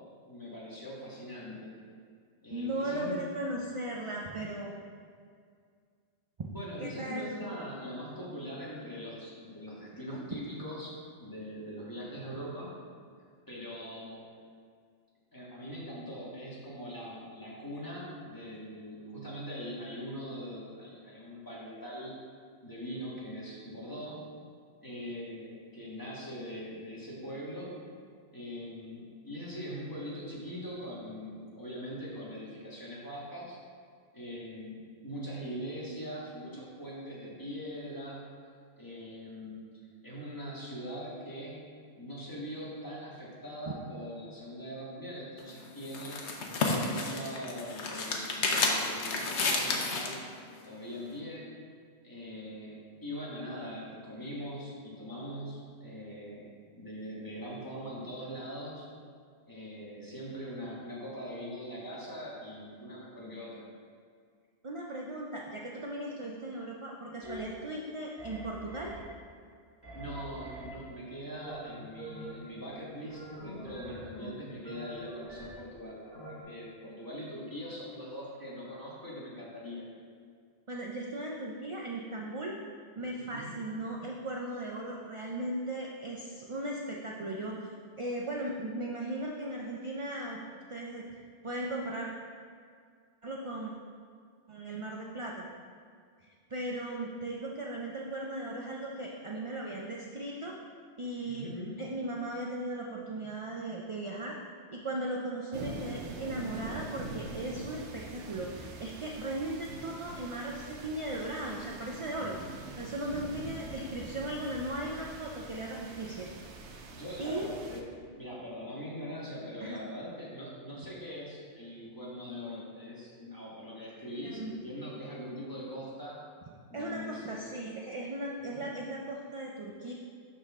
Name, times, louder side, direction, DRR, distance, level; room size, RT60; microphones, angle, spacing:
voice 1, 0.3-1.8 2.4-3.2 6.5-10.9 11.2-12.7 13.5-14.3 15.3-22.1 22.6-24.3 24.8-27.8 28.3-33.6 34.1-38.3 38.8-39.6 40.0-41.7 42.0-46.2 46.8-50.2 50.6-51.5 52.0-52.7 53.0-56.5 56.7-58.9 59.5-63.7 69.9-79.9 83.1-83.6 101.2-101.8 116.9-126.2 126.7-127.5 128.5-128.7, equal, 20° left, -6 dB, 1.5 m, -42 dB
voice 2, 2.5-4.7 6.4-6.5 6.8-7.4 10.1-10.2 64.6-68.9 80.7-82.5 83.0-87.7 88.0-90.4 90.7-92.1 93.2-93.7 94.5-95.5 96.2-100.5 101.0-101.5 101.8-104.4 104.8-112.4 112.8-116.3 117.2-117.5 119.6-119.8 124.2-124.5 126.7-129.9, right 1 dB, 40° right, -1 dB, 0.5 m, -37 dB
sound 1, 45.4-50.2, left 3 dB, 85° left, 1.1 m, -31 dB
sound 2, 67.2-67.4 68.2-69.0 69.8-70.7 71.4-72.3 73.1-74.3 74.6-75.5 76.1-76.4, right 2 dB, 20° right, 1.8 m, -45 dB
sound 3, 105.5-117.8, right 3 dB, 90° right, 1.0 m, -44 dB
11.5 x 4.2 x 3.6 m, 2.1 s
omnidirectional pair, 1.1 m